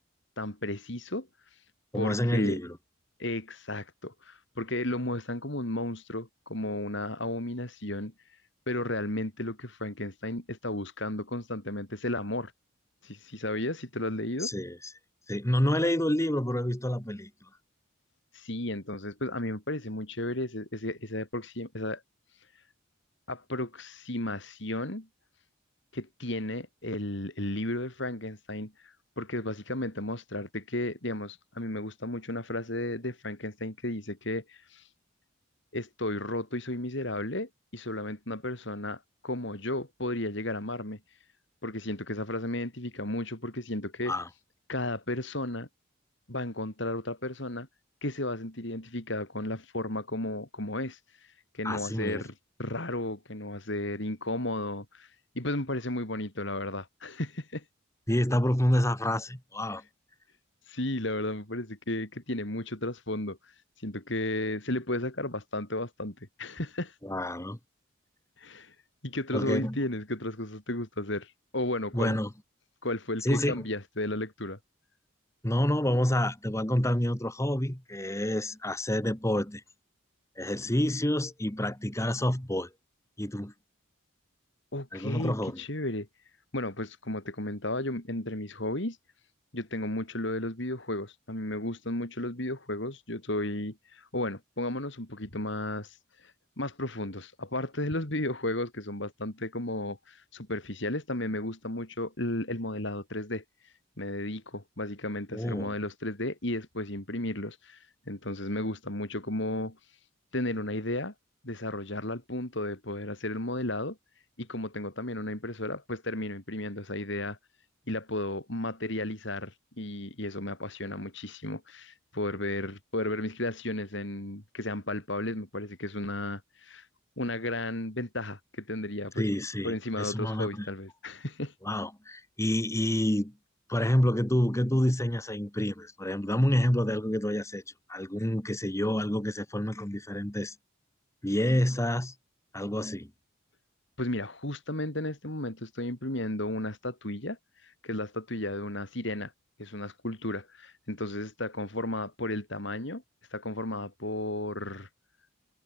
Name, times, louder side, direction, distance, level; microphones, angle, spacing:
voice 1, 0.4-1.6 1.9-2.6 3.2-8.4 8.7-12.5 13.0-14.5 18.3-22.0 23.3-25.1 25.9-34.9 35.7-41.0 41.6-44.1 44.7-45.7 46.3-47.7 48.0-52.3 52.6-57.6 60.7-67.0 68.4-68.8 69.0-72.2 72.8-74.6 84.7-86.1 86.5-89.0 89.5-110.0 110.3-111.1 111.4-114.0 114.4-117.4 117.9-126.9 127.2-129.3 129.6-131.5 144.0-149.3 149.6-153.0 153.3-154.9, left 1 dB, 60° left, 3.8 m, -34 dB
voice 2, 1.9-2.8 14.4-14.9 15.3-17.3 44.1-44.3 51.6-52.2 58.1-59.8 67.0-67.6 69.3-69.8 71.9-72.3 73.2-73.6 75.4-79.6 80.4-82.7 83.2-83.5 84.9-85.6 105.3-105.7 129.2-130.7 131.6-133.3 133.7-137.6 137.9-140.6 141.2-142.1 142.5-143.1, left 1 dB, 15° left, 2.0 m, -28 dB
head